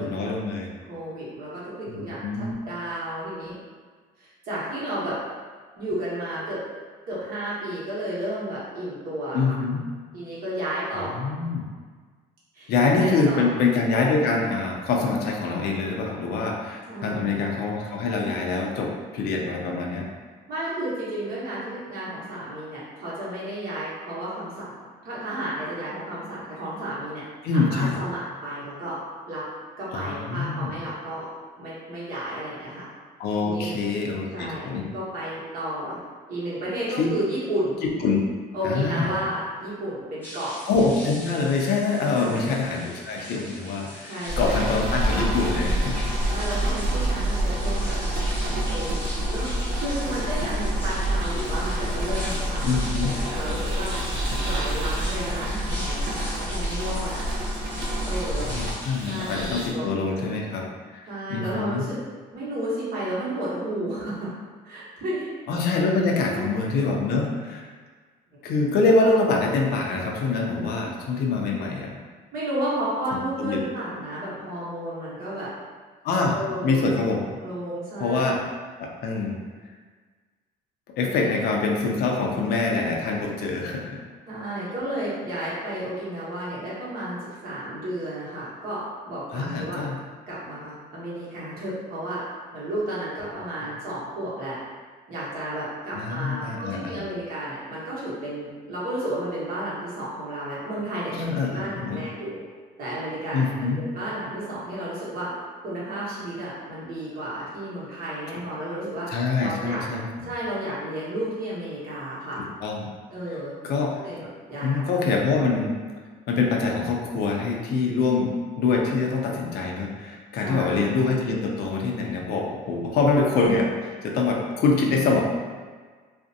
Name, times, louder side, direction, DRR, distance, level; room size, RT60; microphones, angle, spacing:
voice 1, 0.0-0.7 1.9-2.5 9.3-9.8 11.1-11.6 12.7-20.1 27.4-28.0 29.9-30.7 33.2-34.8 37.0-37.1 37.8-38.2 38.6-39.1 40.7-46.1 52.6-53.2 58.4-60.6 61.3-61.8 65.5-67.6 68.4-71.9 73.4-73.6 76.0-77.3 78.0-78.4 78.8-79.4 81.0-84.0 89.3-89.9 95.9-97.0 101.1-102.0 103.3-103.8 109.1-110.1 112.4-112.9 113.6-113.9 114.6-115.8 116.3-125.2, left 4 dB, 70° left, 0 dB, 0.5 m, -25 dB
voice 2, 0.9-2.2 2.7-3.5 4.2-5.2 5.8-6.6 7.1-9.6 10.1-11.1 12.5-13.5 16.9-17.4 20.5-24.7 25.0-27.2 27.5-29.0 29.3-29.4 29.8-31.3 31.6-32.8 33.4-33.7 34.3-34.7 34.9-36.0 36.3-37.8 38.5-40.5 42.1-42.6 44.1-44.9 46.3-48.0 48.4-49.0 49.3-53.9 54.4-57.2 58.0-58.5 59.1-59.3 59.7-60.5 61.1-61.9 62.3-64.3 64.6-65.3 65.6-65.7 66.1-66.4 66.8-66.9 68.6-69.1 72.3-75.5 76.3-76.8 77.4-78.2 81.0-81.3 84.3-89.9 90.3-92.2 92.5-94.6 95.1-102.4 102.8-105.3 105.6-109.1 109.4-109.8 110.2-112.4 113.1-113.5 113.9-114.8 115.3-115.4 120.4-120.9, right 1 dB, 60° right, -9 dB, 0.9 m, -32 dB
sound 1, 40.2-59.1, left 1 dB, 10° left, 0.8 m, -40 dB
sound 2, 44.3-58.7, right 1 dB, 80° right, 0.5 m, -27 dB
sound 3, 52.3-59.7, right 1 dB, 30° right, 0.9 m, -40 dB
2.5 x 2.0 x 2.6 m, 1.5 s
cardioid pair, 110°, 17 cm